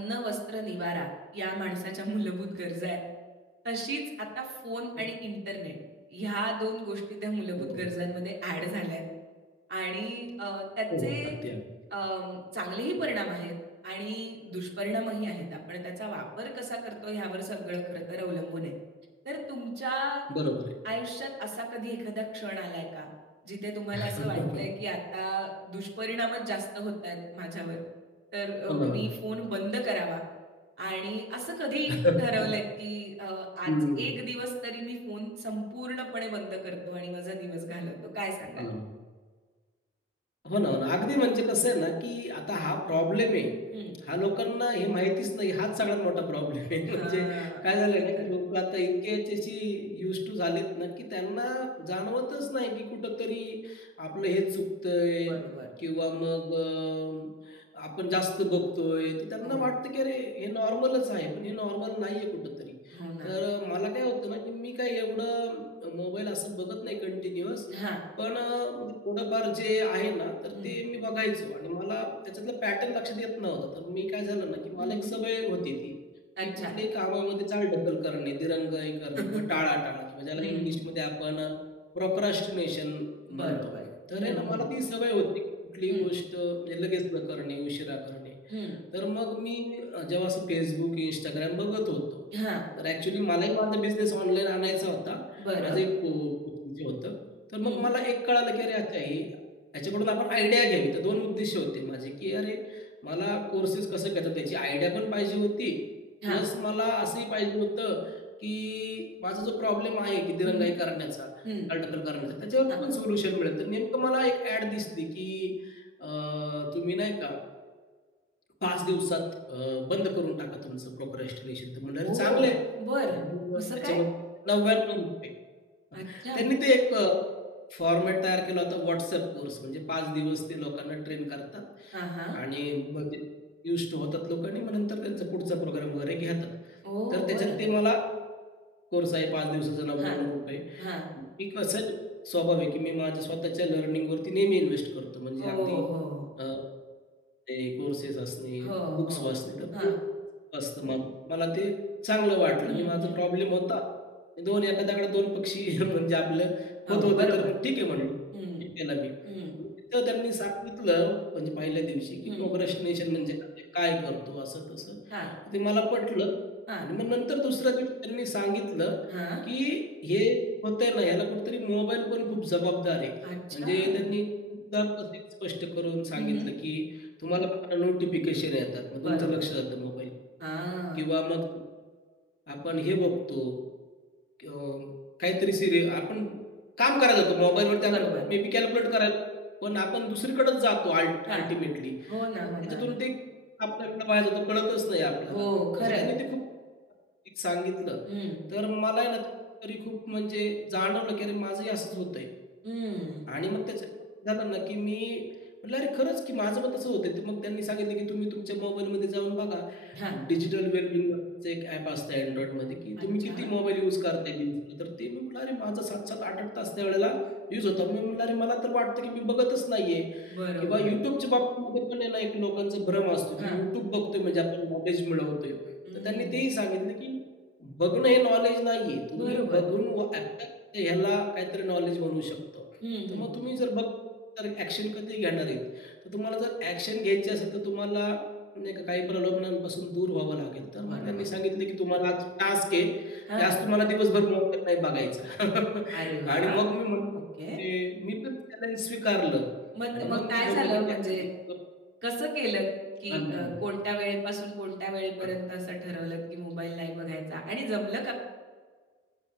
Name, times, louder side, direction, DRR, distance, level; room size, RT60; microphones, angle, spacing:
voice 1, 0.0-3.0 3.6-5.8 6.1-9.0 9.7-11.3 11.9-13.5 13.8-18.7 19.2-20.3 20.8-23.1 23.4-27.8 28.3-30.2 30.8-31.9 32.2-38.7 43.7-43.9 46.9-48.0 55.3-55.7 59.4-59.7 62.9-63.3 67.7-68.0 70.5-70.7 74.8-75.2 76.4-76.7 79.1-79.6 80.3-80.8 83.3-83.8 84.1-84.7 85.9-86.1 88.5-88.8 92.3-92.6 95.4-95.8 97.6-97.9 106.2-106.4 110.4-110.7 111.4-111.7 112.7-112.8 122.0-122.5 122.8-123.2 123.5-124.0 125.9-126.4 131.9-132.4 136.8-137.6 140.0-140.2 140.8-141.0 145.4-146.3 148.6-149.3 149.7-149.9 152.7-153.2 156.9-157.5 158.3-158.7 159.2-159.6 162.2-162.5 165.1-165.3 166.7-166.8 169.1-169.4 173.2-174.0 176.1-176.5 179.0-179.4 180.4-181.1 187.9-188.2 191.3-191.5 192.1-192.8 195.3-196.1 198.1-198.4 202.6-203.2 209.9-210.2 213.0-213.5 220.3-220.9 223.4-223.6 225.8-226.3 229.1-229.6 232.8-233.5 240.9-241.3 243.3-243.5 245.9-246.6 247.4-247.6 249.7-251.3 252.0-252.7 253.0-258.1, right 1 dB, 65° right, -1 dB, 2.2 m, -33 dB
voice 2, 20.3-20.6 23.9-24.4 28.7-29.1 31.9-32.2 33.7-34.2 38.6-38.9 40.4-43.5 44.0-55.4 55.8-67.7 68.2-75.9 76.4-81.6 81.9-83.6 84.1-85.3 85.7-88.3 88.9-92.2 92.8-96.4 96.8-97.2 97.5-99.3 99.7-105.8 106.3-111.3 111.7-117.4 118.6-122.6 123.1-124.1 124.5-125.3 126.1-127.1 127.7-132.0 132.3-133.2 133.6-136.5 137.1-138.0 138.9-140.9 141.4-141.9 142.3-145.8 146.4-146.6 147.5-149.9 150.5-151.7 152.0-153.8 154.4-158.1 158.6-159.1 159.6-163.4 163.7-166.3 166.8-169.0 169.5-173.1 173.5-175.1 175.4-180.1 181.0-181.4 182.5-183.6 184.4-184.9 185.2-186.4 186.8-189.1 189.6-192.2 192.6-193.2 193.6-195.4 195.8-196.2 197.4-198.0 198.5-199.2 199.6-202.3 203.3-203.9 204.2-205.2 205.6-211.2 211.4-217.2 217.5-225.6 226.0-227.2 227.6-230.5 230.7-232.6 233.1-233.8 234.4-238.2 238.5-247.1 247.6-249.5 249.9-250.9 253.1-253.5, left 1 dB, 55° left, -1 dB, 1.8 m, -29 dB
8.0 x 7.3 x 7.2 m, 1.4 s
head